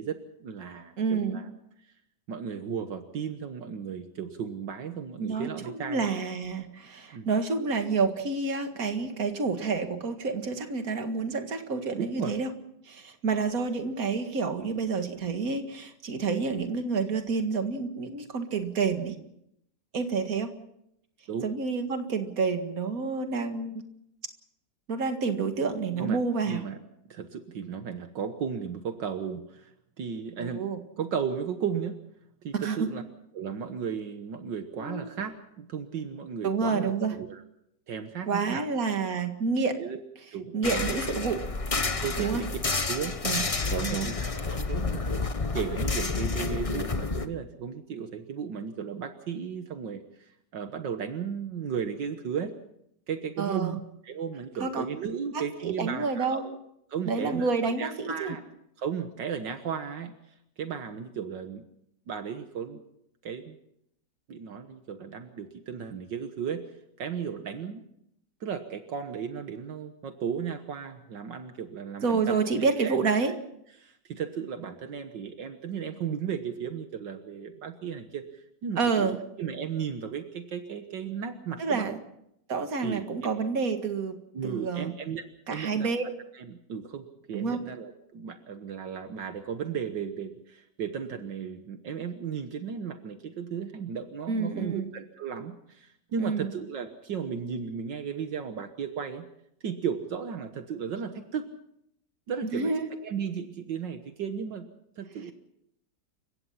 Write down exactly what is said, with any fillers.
Rất là, kiểu Ừm. là, mọi người hùa vào tin xong mọi người, kiểu, sùng bái xong mọi người thấy Nói lạ thấy chung trai ấy. là Ừm. nói chung là nhiều khi á, cái cái chủ thể của câu chuyện chưa chắc người ta đã muốn dẫn dắt câu chuyện đến Đúng như rồi. thế đâu, mà là do những cái, kiểu như, bây giờ chị thấy chị thấy như là những cái người đưa tin giống như những cái con kền kền ấy. Em thấy thế không? Giống Đúng. như những con kền kền nó đang nó đang tìm đối tượng để nó Nhưng mà mô nhưng vào. mà thật sự thì nó phải là có cung thì mới có cầu, thì à, nhầm, Ừ. có cầu mới có cung nhá. Thì thật sự là, kiểu là, mọi người mọi người quá là khát thông tin, mọi người Đúng quá rồi, là, đúng rồi. kiểu là, thèm khát nhạy Quá cảm. là nghiện, Đấy, đấy, đúng. nghiện những sự vụ, Chia sẻ đúng những cái không? thứ ấy, Ừm, đúng, đúng. kể cả, kiểu, cái cái cái vụ mà không biết là không biết chị có thấy cái vụ mà, như kiểu là, bác sĩ xong rồi, ờ, bắt đầu đánh người này kia các thứ ấy. Cái cái cái hôm Ờ. cái hôm mà, như kiểu, Có, có có. cái nữ Bác cái sĩ cái đánh bà người mà ở đâu? không, Đấy là cái mà người ở đánh nhà bác sĩ chứ. khoa không, cái ở nhà khoa ấy, cái bà mà, như kiểu là, bà đấy thì có cái bị nói là, như kiểu là, đang điều trị tâm thần này kia các thứ ấy. Cái mà, như kiểu, đánh tức là cái con đấy nó đến nó nó tố nha khoa làm ăn, kiểu là, làm bẩn Rồi, tâm rồi, chị biết cái ấy. vụ đấy. Thì thật sự là bản thân em thì em tất nhiên là em không đứng về cái phía, như kiểu là, về bác sĩ này kia, nhưng mà thật sự là Ờ. khi mà em nhìn vào cái cái cái cái cái nét mặt Tức của bà là rõ ràng thì là cũng em có vấn đề từ từ, ừ, em ờ, em nhận cả em nhận hai ra là bên, bản thân em ừ, không, thì đúng em nhận ra là không? bạn ờ, là là bà đấy có vấn đề về về về tâm thần này. Em em nhìn cái nét mặt này kia các thứ, hành động nó nó Ừm, không đúng ừm. đắn cho lắm. Nhưng mà thật Ừm. sự là khi mà mình nhìn mình nghe cái video mà bà kia quay ấy, thì, kiểu, rõ ràng là thật sự là rất là thách thức, rất là, kiểu là, "Chị tách em đi, chị chị thế này thế kia." Nhưng mà thật sự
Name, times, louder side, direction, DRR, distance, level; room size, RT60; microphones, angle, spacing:
voice 1, 0.0-1.5 2.3-6.0 7.1-7.3 12.0-12.3 21.3-21.5 26.0-26.8 27.1-29.7 30.0-30.7 31.0-32.0 32.4-33.0 33.3-37.4 37.9-38.6 39.8-40.0 40.3-40.8 41.8-42.5 42.9-43.1 43.8-45.2 45.5-52.5 53.1-56.6 56.9-58.4 58.8-60.1 60.6-61.7 62.1-62.8 63.2-63.6 64.3-66.6 67.0-67.8 68.4-72.4 72.8-73.3 73.8-79.1 79.4-81.9 82.8-83.3 84.3-85.9 86.3-99.3 99.6-101.5 102.3-102.7 103.0-104.7 105.0-105.3, right 7 dB, 75° right, 7 dB, 1.9 m, -35 dB
voice 2, 1.0-1.4 5.2-12.5 12.9-19.2 19.9-20.6 21.4-23.9 24.9-26.6 30.4-30.8 32.6-32.9 34.7-35.1 36.4-37.1 38.3-39.8 40.5-41.4 42.2-42.4 43.2-43.4 43.7-44.1 53.4-53.8 54.6-54.9 55.3-56.5 57.1-58.4 72.0-73.3 78.8-79.2 81.6-81.9 82.5-84.9 85.5-86.0 87.3-87.6 94.3-94.9 96.2-96.5 102.4-102.9, right 4 dB, 50° right, 6 dB, 2.3 m, -29 dB
sound 1, 40.6-47.3, left 3 dB, 30° left, 0.7 m, -30 dB
29.5 x 16.5 x 5.8 m, 0.76 s
omnidirectional pair, 2.0 m